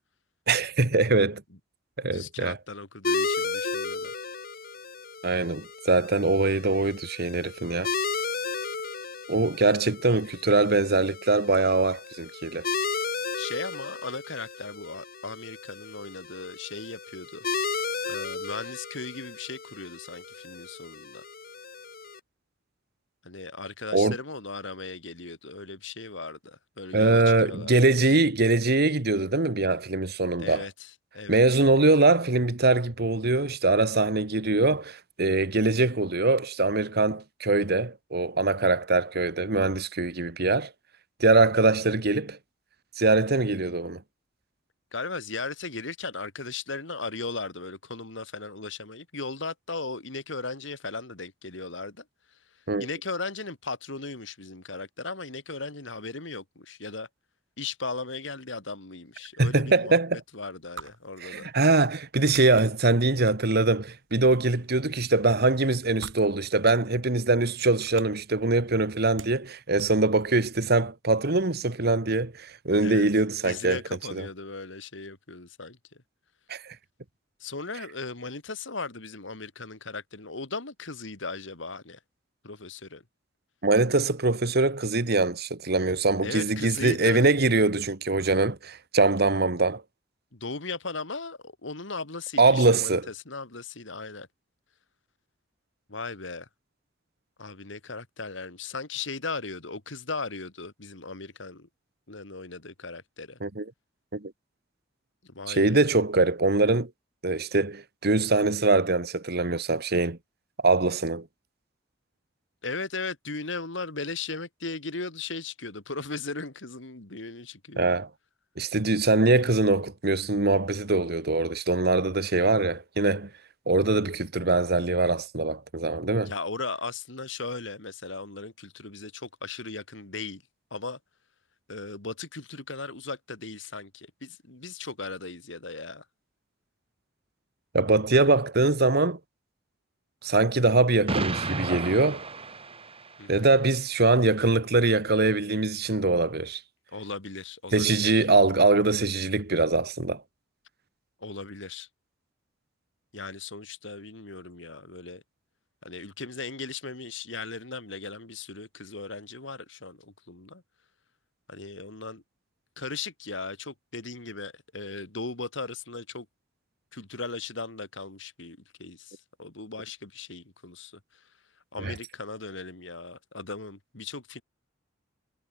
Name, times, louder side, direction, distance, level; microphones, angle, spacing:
voice 1, 0.5-1.4 2.0-2.6 5.2-7.9 9.3-12.7 23.9-24.2 26.9-30.7 31.3-40.7 41.2-42.4 43.0-44.0 52.7-52.9 59.4-60.2 61.2-73.8 74.1-74.3 76.5-76.8 83.6-89.8 92.4-93.1 103.4-103.7 104.1-104.3 105.5-106.9 107.2-110.2 110.6-111.3 117.8-118.1 118.6-123.3 123.7-126.3 137.7-139.2 140.2-142.3 143.3-146.6 147.7-150.2 171.8-171.9, right 3 dB, 55° right, 1.8 m, -23 dB
voice 2, 2.0-4.1 13.4-17.4 18.1-21.2 23.2-28.0 30.4-31.4 44.9-52.0 52.8-57.1 57.6-60.0 60.3-61.5 72.8-73.1 73.4-76.0 77.4-82.0 82.4-83.0 86.2-87.3 90.3-94.3 95.9-96.5 97.4-101.7 102.1-103.4 105.2-105.8 112.6-117.9 126.3-130.4 130.7-131.0 131.7-136.0 138.2-138.3 143.2-143.6 146.9-148.3 151.2-151.9 153.1-155.2 155.8-160.6 161.5-162.2 162.8-166.3 166.9-171.0 171.7-174.4, left 3 dB, 70° left, 2.4 m, -37 dB
sound 1, 3.0-22.2, left 4 dB, 50° left, 3.1 m, -34 dB
sound 2, 59.1-70.9, right 4 dB, 80° right, 7.9 m, -50 dB
Explosion, 141.1-143.3, right 2 dB, 30° right, 3.1 m, -31 dB
head